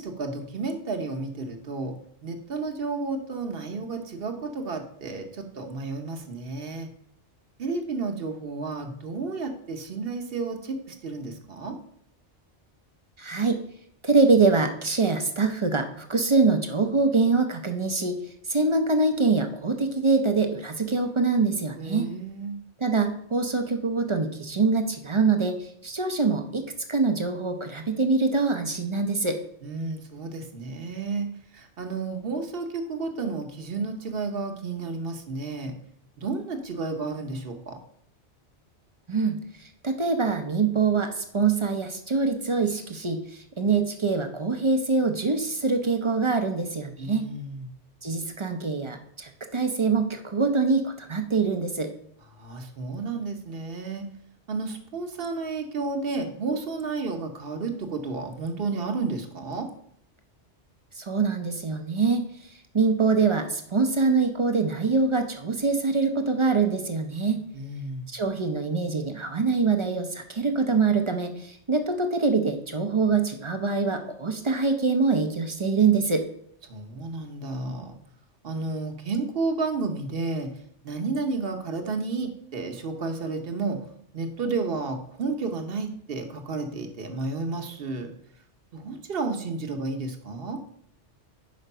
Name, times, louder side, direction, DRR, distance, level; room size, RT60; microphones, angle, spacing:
voice 1, 0.0-1.9 2.2-6.9 7.6-11.8 21.8-22.6 29.6-31.3 31.5-35.7 36.2-37.8 47.0-47.7 52.3-54.0 54.5-59.7 67.5-68.1 76.7-78.0 78.4-80.5 80.8-83.8 84.1-88.1 88.7-90.6, right 3 dB, 55° right, 5 dB, 1.0 m, -31 dB
voice 2, 13.2-13.6 14.0-18.1 18.5-22.1 22.8-26.6 26.9-29.4 39.1-39.4 39.8-47.2 48.0-51.9 61.0-62.2 62.7-67.4 68.1-76.2, right 4 dB, 35° right, 6 dB, 0.5 m, -24 dB
5.2 x 5.0 x 5.5 m, 0.69 s
omnidirectional pair, 1.2 m